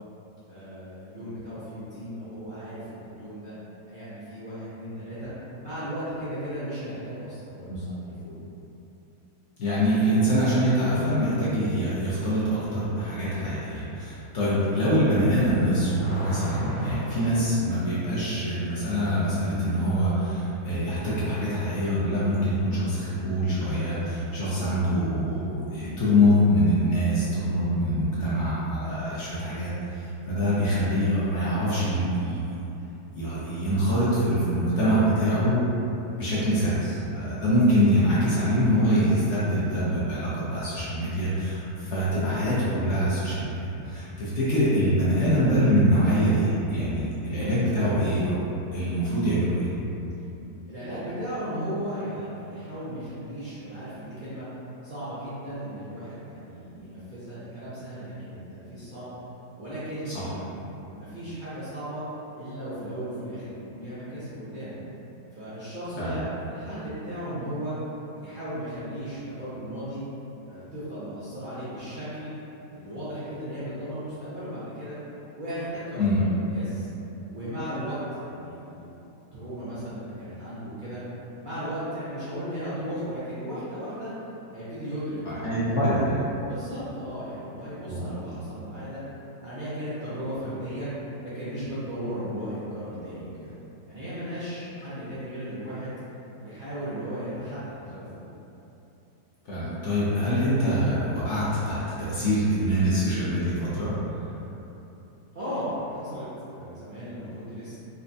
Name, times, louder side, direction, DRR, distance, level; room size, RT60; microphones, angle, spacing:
voice 1, 0.5-3.5 3.9-5.3 5.6-8.4 50.7-54.5 54.8-59.1 59.6-62.0 62.3-64.8 65.3-67.7 68.1-70.0 70.4-72.3 72.7-75.0 75.4-76.9 77.3-79.0 79.3-81.0 81.4-84.1 84.5-86.0 86.4-89.0 89.4-90.9 91.2-93.5 93.9-95.9 96.4-98.3 105.3-107.8, equal, 60° right, -13 dB, 0.5 m, -36 dB
voice 2, 9.6-30.0 30.3-32.6 33.1-35.7 36.1-48.5 48.7-49.7 60.1-60.3 66.0-66.2 76.0-76.2 85.2-86.2 87.9-88.1 99.4-103.9, equal, 55° left, -10 dB, 0.9 m, -24 dB
Car / Accelerating revving vroom, 15.6-17.5, right 2 dB, 85° right, 2.1 m, -31 dB
4.2 x 2.2 x 2.6 m, 3.0 s
omnidirectional pair, 1.8 m